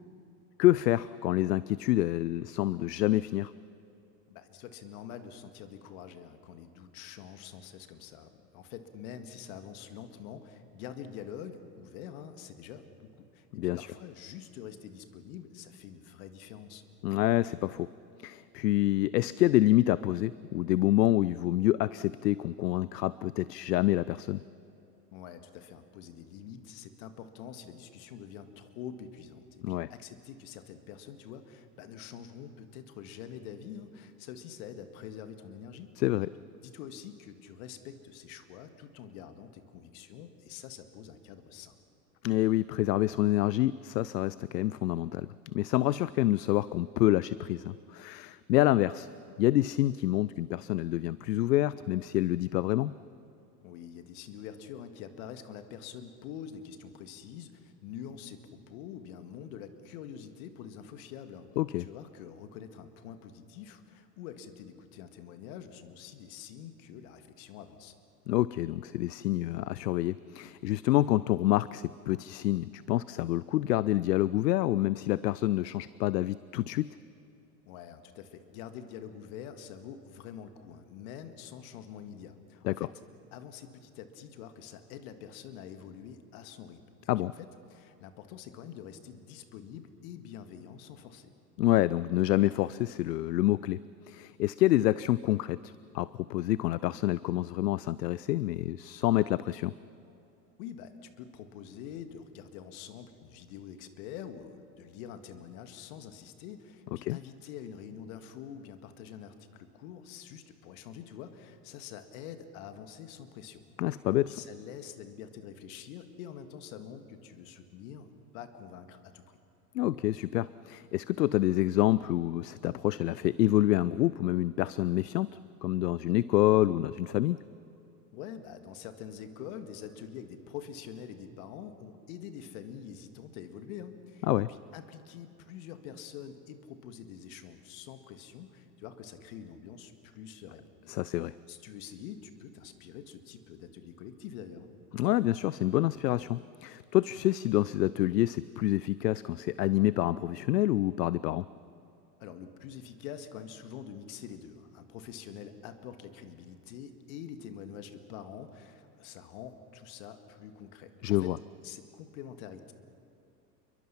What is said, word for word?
Que faire quand les inquiétudes, elles semblent de jamais finir? Bah, dis-toi que c'est normal de se sentir découragé hein, quand les doutes changent sans cesse comme ça. En fait, même si ça avance lentement, garder le dialogue ouvert, hein, c'est déjà beaucoup. Et puis Bien sûr. parfois, juste rester disponible, ça fait une vraie différence. Ouais, c'est pas faux. Puis, est-ce qu'il y a des limites à poser ou des moments où il vaut mieux accepter qu'on convaincra peut-être jamais la personne? Ouais, tout à fait, hein. Poser des limites, c'est important si la discussion devient trop épuisante. Et puis Ouais. accepter que certaines personnes, tu vois, bah, ne changeront peut-être jamais d'avis, hein. Ça aussi, ça aide à préserver ton énergie. C'est vrai. Dis-toi aussi que tu respectes ses choix tout en gardant tes convictions, et ça, ça pose un cadre sain. Et oui, préserver son énergie, ça, ça reste quand même fondamental. Mais ça me rassure quand même de savoir qu'on peut lâcher prise, hein. Mais à l'inverse, il y a des signes qui montrent qu'une personne, elle devient plus ouverte, même si elle ne le dit pas vraiment? Oui, il y a des signes d'ouverture hein, qui apparaissent quand la personne pose des questions précises, nuance ses propos ou bien montre de la curiosité pour des infos fiables. Ok. Tu vas voir que reconnaître un point positif ou accepter d'écouter un témoignage sont aussi des signes que la réflexion avance. Ok, donc c'est des signes euh, à surveiller. Et justement, quand on remarque ces petits signes, tu penses que ça vaut le coup de garder le dialogue ouvert, ou même si la personne ne change pas d'avis tout de suite? Ouais, hein, tout à fait. Garder le dialogue ouvert, ça vaut vraiment le coup, hein, même sans changement immédiat. En D'accord. fait, avancer petit à petit, tu vas voir que ça aide la personne à évoluer à son rythme. Et Ah puis en bon? fait, l'important c'est quand même de rester disponible et bienveillant sans forcer. Ouais, donc ne jamais forcer, c'est le, le mot-clé. Est-ce qu'il y a des actions concrètes à proposer quand la personne, elle commence vraiment à s'intéresser, mais sans mettre la pression? Oui, bah, tu peux proposer de regarder ensemble une vidéo d'expert ou de lire un témoignage sans insister, puis Ok. inviter à une réunion d'infos ou bien partager un article court, c'est juste pour échanger, tu vois, ça, ça aide à avancer sans pression. Ah, c'est pas bête Puis ça. ça laisse la liberté de réfléchir et en même temps ça montre que tu veux soutenir, pas convaincre à tout prix. Ok, super. Est-ce que toi, tu as des exemples où cette approche, elle a fait évoluer un groupe ou même une personne méfiante, comme dans une école ou dans une famille? Ouais, bah, dans certaines écoles, des ateliers avec des professionnels et des parents ont aidé des familles hésitantes à évoluer, hein. Ah Et ouais, puis impliquer plusieurs personnes et proposer des échanges sans pression, tu vas voir que ça crée une ambiance plus sereine. ça c'est vrai. Si tu veux essayer, tu peux t'inspirer de ce type d'atelier collectif d'ailleurs. Ouais, bien sûr, c'est une bonne inspiration. Toi, tu sais si dans ces ateliers, c'est plus efficace quand c'est animé par un professionnel ou par des parents? Alors le plus efficace, c'est quand même souvent de mixer les deux, hein. Un professionnel apporte la crédibilité et les témoignages de parents, ça rend tout ça plus concret. Je En fait, vois. cette complémentarité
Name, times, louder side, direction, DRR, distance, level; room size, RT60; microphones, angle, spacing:
voice 1, 0.6-3.5 13.5-13.9 17.0-17.9 18.2-24.4 29.6-29.9 36.0-36.3 42.2-49.1 49.4-52.9 61.6-61.9 68.3-76.9 82.6-82.9 87.1-87.3 91.6-93.8 94.1-99.7 107.0-107.2 113.8-114.4 119.7-125.3 125.6-127.4 134.3-134.5 140.9-141.3 144.9-151.4 161.0-161.4, left 15 dB, 75° left, 19 dB, 0.6 m, -27 dB
voice 2, 4.3-16.8 25.1-35.9 36.6-41.8 53.6-61.5 61.8-67.9 77.7-82.9 83.3-86.9 87.1-91.3 100.6-113.7 114.3-119.4 128.1-140.7 141.5-144.7 152.2-161.3 161.6-162.7, left 9 dB, 55° left, 8 dB, 2.0 m, -46 dB
28.5 x 23.0 x 5.8 m, 2.7 s
hypercardioid pair, 90°, 49 cm